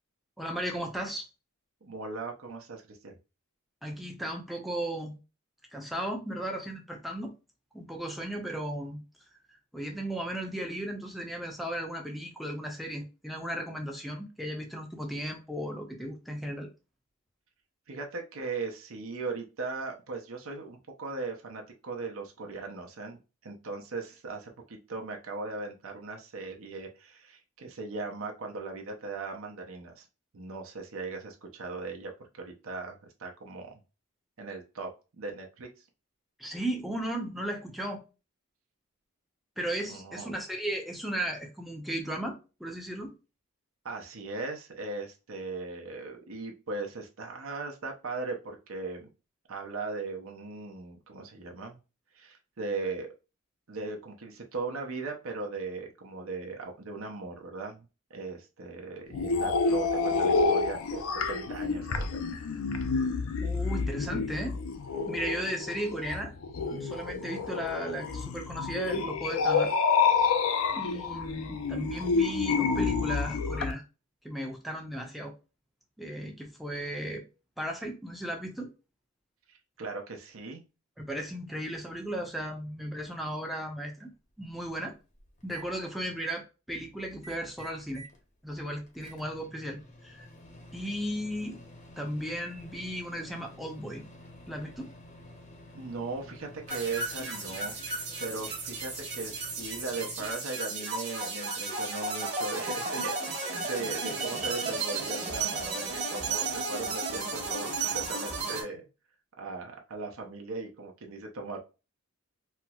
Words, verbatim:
Hola Mario, ¿cómo estás? Hola, ¿cómo estás, Cristian? Aquí está un poco cansado, ¿verdad? Recién despertando, con un poco de sueño, pero hoy día tengo más o menos el día libre, entonces tenía pensado ver alguna película, alguna serie. ¿Tiene alguna recomendación que hayas visto en el último tiempo o lo que te guste en general? Fíjate que sí, ahorita, pues yo soy un poco de fanático de los coreanos, ¿eh? Entonces, hace poquito me acabo de aventar una serie que se llama Cuando la vida te da mandarinas. No sé si hayas escuchado de ella porque ahorita está como en el top de Netflix. Sí, oh, no, no la he escuchado, pero es, es una serie, es una, es como un K-drama, por así decirlo. Así es, este, y pues está, está padre porque habla de un, ¿cómo se llama? De, de como que dice toda una vida, pero de como de, a- de un amor, ¿verdad? Este, y está, luego te cuenta la historia por setenta años se cuenta. Uh, interesante, ¿eh? Mira, yo de serie coreana solamente he visto la, la que es súper conocida, Los Juegos del Calamar. Y también vi dos películas coreanas que me gustaron demasiado, eh, que fue Parasite, no sé si la has visto. Claro que sí. Me parece increíble esa película, o sea, me parece una obra maestra, muy buena. Recuerdo que fue mi primera película que fui a ver solo al cine, entonces igual tiene como algo especial. Y también vi una que se llama Old Boy, ¿la has visto? No, fíjate que esa no, pero fíjate que sí, la de Parasite a mí me, me impresionó mucho de, de, de cómo se desenvolvió el drama, ¿no? De cómo se fueron metiendo todos completamente a, a la familia y como quien dice, toma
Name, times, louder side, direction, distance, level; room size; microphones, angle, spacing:
voice 1, 0.4-1.3 3.8-5.1 5.7-7.3 7.7-9.0 9.5-16.7 36.4-38.0 39.6-43.1 63.4-64.6 65.1-69.7 70.7-73.8 74.2-75.3 76.0-77.2 77.6-78.7 81.0-84.1 84.4-84.9 85.4-88.0 88.4-90.3 90.7-91.6 92.0-94.0 94.5-94.9, right 1 dB, ahead, 0.5 m, -35 dB
voice 2, 1.8-3.1 17.9-30.1 30.3-33.8 34.4-35.7 39.9-40.3 43.8-49.1 49.5-51.8 52.1-53.1 53.7-62.3 79.5-80.6 95.7-108.8 109.4-111.6, right 3 dB, 70° right, 0.7 m, -38 dB
sound 1, 59.1-73.7, left 4 dB, 70° left, 0.4 m, -28 dB
Microwave oven, 84.1-84.2 84.7-85.7 87.1-88.2 88.6-100.4, equal, 35° left, 0.7 m, -50 dB
sound 2, 96.7-108.6, right 3 dB, 30° right, 1.3 m, -34 dB
4.3 x 2.0 x 2.3 m
head